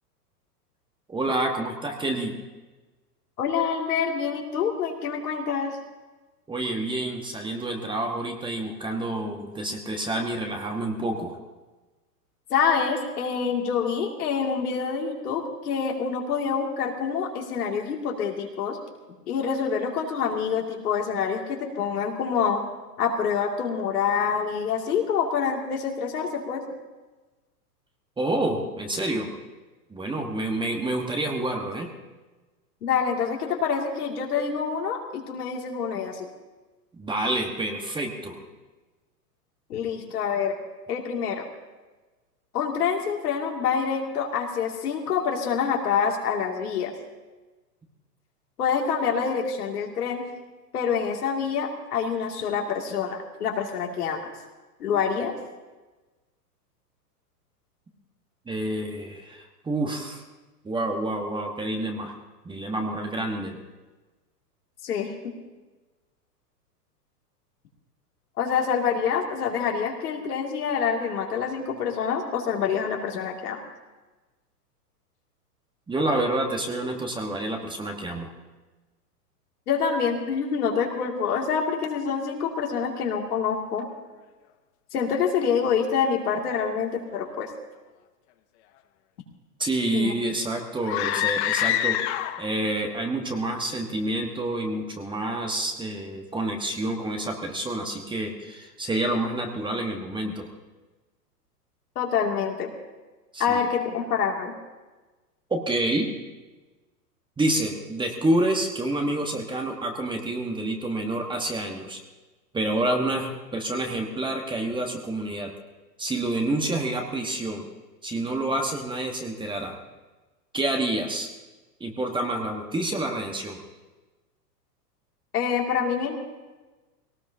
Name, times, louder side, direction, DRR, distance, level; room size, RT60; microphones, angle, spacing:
voice 1, 1.1-2.4 6.5-11.4 28.2-29.3 29.9-31.9 36.9-38.4 58.5-60.2 60.6-62.1 62.4-63.6 75.9-78.3 89.6-100.5 103.3-103.6 105.5-106.1 107.4-112.0 112.5-115.5 116.0-117.7 118.0-119.7 120.5-121.3 121.8-123.6, right 1 dB, 10° right, 2 dB, 1.4 m, -28 dB
voice 2, 3.4-5.8 12.5-18.8 19.3-22.6 23.0-26.6 32.8-36.3 39.7-40.6 40.9-41.5 42.5-46.9 48.6-50.2 50.7-54.3 54.8-55.3 64.8-65.1 68.4-73.6 79.7-83.9 84.9-87.5 89.9-90.2 102.0-102.7 103.4-104.5 125.3-126.2, left 6 dB, 65° left, 0 dB, 2.6 m, -26 dB
sound 1, 90.8-92.6, left 12 dB, 45° left, 0.9 m, -25 dB
21.5 x 18.0 x 2.8 m, 1.2 s
hypercardioid pair, 105°, 48 cm